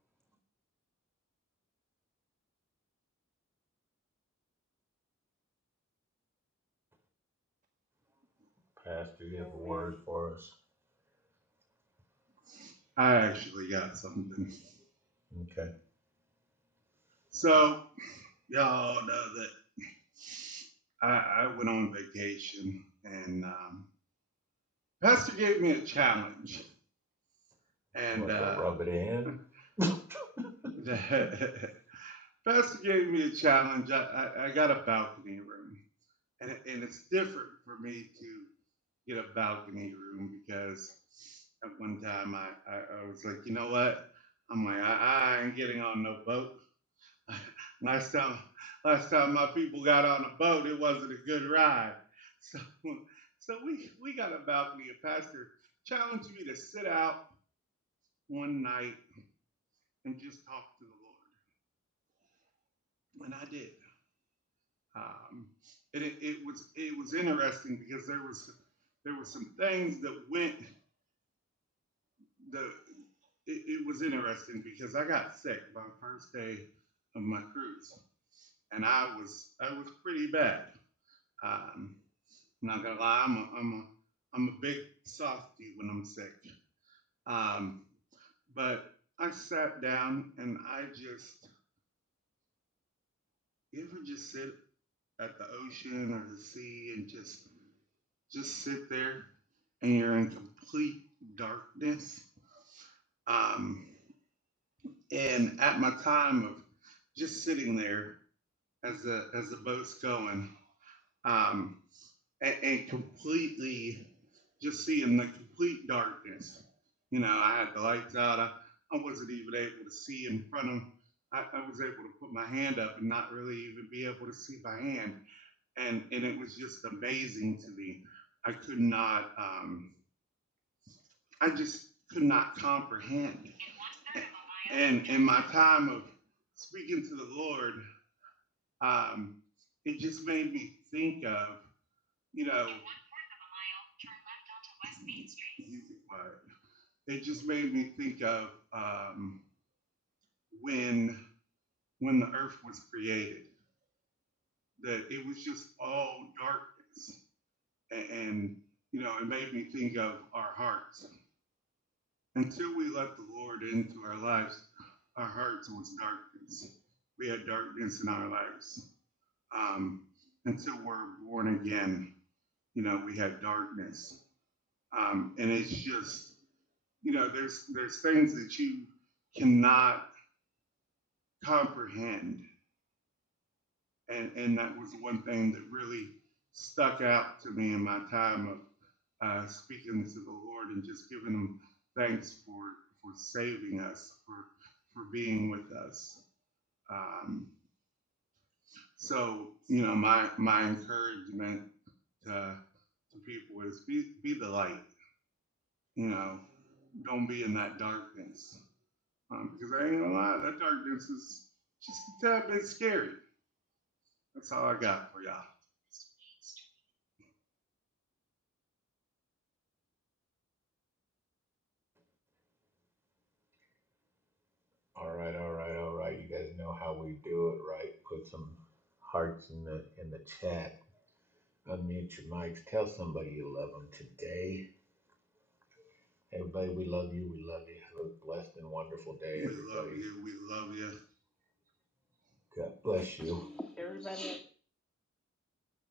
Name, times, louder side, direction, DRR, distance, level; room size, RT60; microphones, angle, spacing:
voice 1, 8.8-10.5 15.3-15.7 28.1-29.4 29.8-30.7 224.9-228.5 229.0-230.7 231.6-234.7 236.3-240.1 242.5-243.5, equal, 10° right, 3 dB, 4.5 m, -38 dB
voice 2, 9.4-10.0 243.2-244.4, left 1 dB, 5° left, 2 dB, 1.9 m, -43 dB
voice 3, 12.5-14.7 17.3-19.5 19.8-20.7 21.0-23.8 25.0-26.7 27.9-28.6 30.9-31.5 31.9-35.8 36.4-38.5 39.1-44.0 44.5-46.5 47.0-55.4 55.9-57.1 58.3-58.9 60.0-61.1 63.2-63.7 64.9-68.5 69.0-70.7 72.4-72.8 73.5-76.6 77.1-78.0 78.4-80.6 81.4-81.9 82.6-83.8 84.3-84.8 85.0-86.5 87.3-87.7 88.2-88.3 88.6-88.8 89.2-91.3 93.7-94.5 95.2-97.4 98.3-99.3 99.8-101.0 101.2-102.2 102.5-102.9 103.3-104.0 104.8-106.5 106.8-108.1 108.8-111.0 111.2-112.1 112.4-114.0 114.6-116.6 117.1-120.8 121.3-125.5 125.8-129.9 130.9-131.0 131.4-131.8 132.1-136.1 136.6-138.0 138.8-139.3 139.8-141.6 142.3-146.5 147.1-149.3 150.5-151.3 152.0-153.4 154.8-156.6 157.0-157.2 157.9-158.5 158.9-161.1 162.3-166.2 166.5-166.7 167.2-168.8 169.5-169.9 170.4-172.1 172.7-174.2 174.9-176.3 177.0-178.9 179.3-180.2 181.4-182.5 184.1-186.1 186.5-188.6 189.2-191.5 192.0-192.8 193.0-194.7 194.9-196.1 196.9-197.5 198.7-201.6 202.2-202.6 203.2-204.8 206.0-206.4 206.9-208.6 209.3-211.4 211.8-213.2 214.4-215.5 215.9-216.5 239.4-240.9, right 3 dB, 40° right, 4 dB, 1.7 m, -33 dB
13.5 x 9.9 x 6.8 m, 0.40 s
head